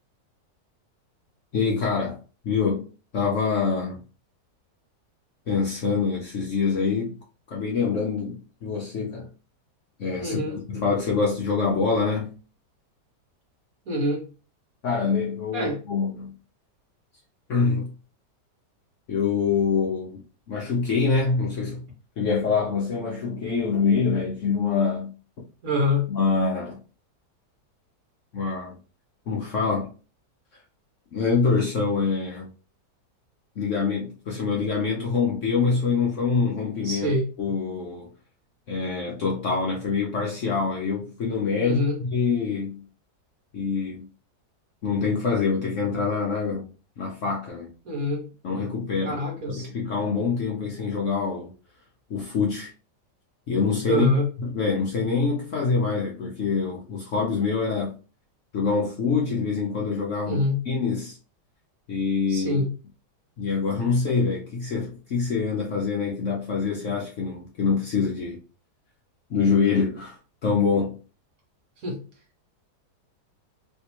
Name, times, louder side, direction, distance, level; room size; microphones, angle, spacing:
voice 1, 1.5-2.2 2.4-2.8 3.1-4.0 5.5-7.1 7.5-9.3 10.0-12.3 14.8-16.3 17.5-17.9 19.1-20.2 20.5-21.8 22.2-25.1 26.1-26.8 28.3-28.8 29.3-29.9 31.1-32.5 33.6-38.1 38.7-42.8 43.5-44.1 44.8-46.7 47.0-47.7 48.4-49.2 49.5-51.5 52.1-52.7 53.5-54.1 54.4-57.9 58.5-61.2 61.9-62.6 63.4-68.4 69.3-70.2 70.4-71.0, left 5 dB, 60° left, 0.9 m, -25 dB
voice 2, 10.2-10.6 13.9-14.2 15.5-15.8 25.6-26.1 36.8-37.2 41.6-42.0 47.8-48.2 49.0-49.7 53.9-54.3 60.2-60.6 62.3-62.7 71.8-72.0, left 1 dB, 55° right, 1.4 m, -25 dB
3.4 x 2.7 x 2.9 m
omnidirectional pair, 1.9 m